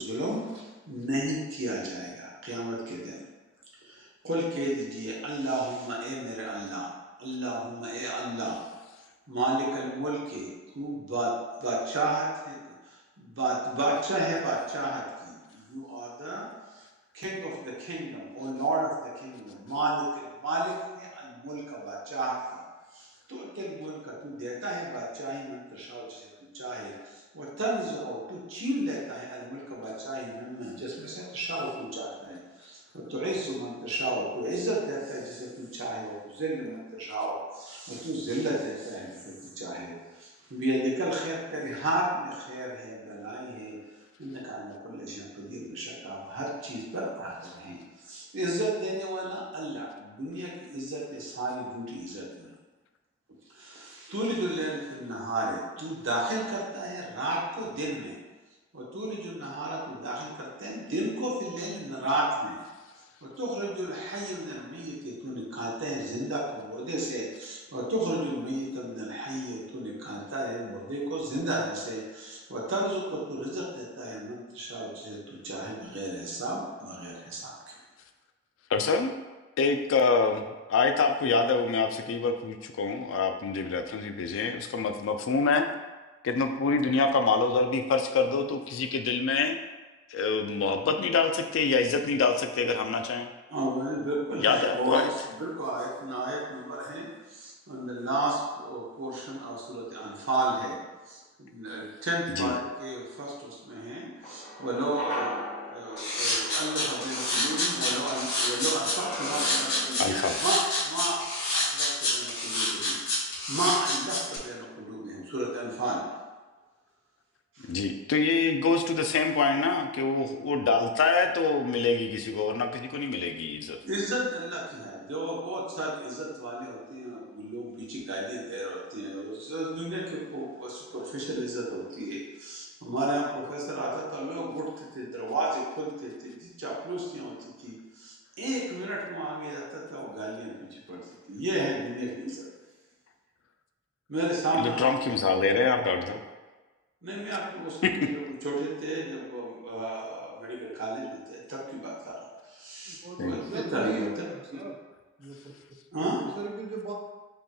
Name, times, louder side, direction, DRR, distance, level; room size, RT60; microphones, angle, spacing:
voice 1, 0.0-3.2 3.8-6.9 7.2-8.6 9.3-10.5 10.7-11.3 11.6-12.7 13.2-16.5 16.7-16.8 17.1-22.6 22.9-26.3 26.5-43.8 44.2-52.5 53.5-58.1 58.7-62.6 63.2-77.5 93.5-100.8 101.1-105.3 105.7-111.2 111.5-116.0 117.5-117.7 123.8-141.0 141.3-142.4 144.1-144.9 147.0-154.1 154.5-154.6 155.9-156.2, right 1 dB, 80° right, -4 dB, 1.0 m, -33 dB
voice 2, 78.7-79.1 79.6-85.7 86.2-89.6 90.1-93.3 94.4-95.1 102.4-102.5 110.0-110.3 117.7-123.8 144.6-146.2 147.8-148.1 153.2-153.4, left 4 dB, 80° left, 7 dB, 0.3 m, -26 dB
sound 1, 104.2-112.7 113.0-113.1, left 1 dB, 35° left, 0.8 m, -39 dB
sound 2, 106.0-114.4, left 2 dB, 60° left, 1.4 m, -28 dB
voice 3, 152.9-154.8 155.2-155.5 156.0-156.9, right 3 dB, 30° right, 1 dB, 0.5 m, -39 dB
5.3 x 2.3 x 2.9 m, 1.2 s
head